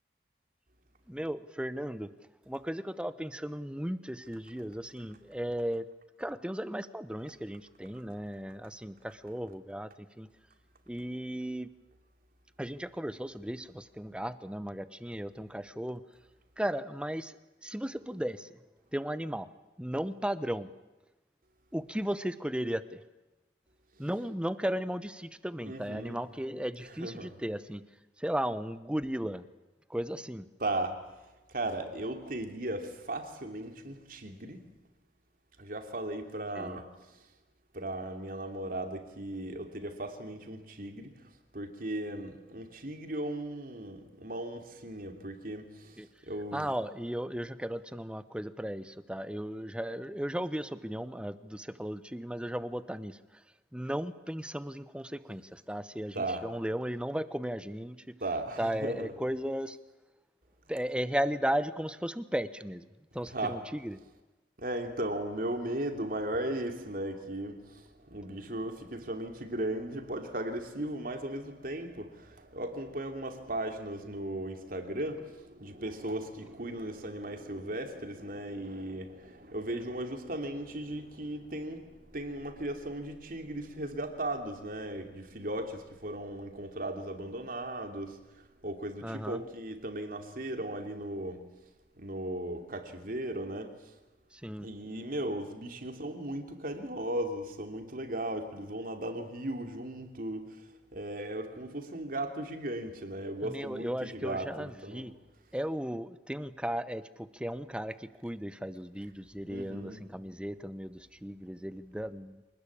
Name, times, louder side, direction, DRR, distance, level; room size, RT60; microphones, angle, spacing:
voice 1, 1.1-2.1 2.5-5.9 6.2-9.9 10.2-10.3 10.9-11.7 12.6-16.0 16.6-17.4 17.6-18.5 18.9-19.5 19.8-20.7 21.7-23.0 24.0-27.8 28.2-29.4 29.9-30.5 36.6-36.8 46.0-46.1 46.5-53.2 53.7-58.0 58.6-59.8 60.7-62.8 63.1-64.0 89.0-89.4 94.3-94.7 103.4-105.2 105.5-112.4, equal, 5° right, 14 dB, 0.9 m, -35 dB
voice 2, 25.6-26.2 26.9-27.3 30.6-31.0 31.5-34.6 35.6-36.9 37.7-41.1 41.5-46.7 56.1-56.5 58.2-59.1 63.3-63.6 64.6-91.4 92.0-93.7 94.6-100.6 100.9-105.1 109.5-110.0, right 1 dB, 50° right, 5 dB, 3.0 m, -37 dB
25.5 x 19.5 x 8.7 m, 1.1 s
head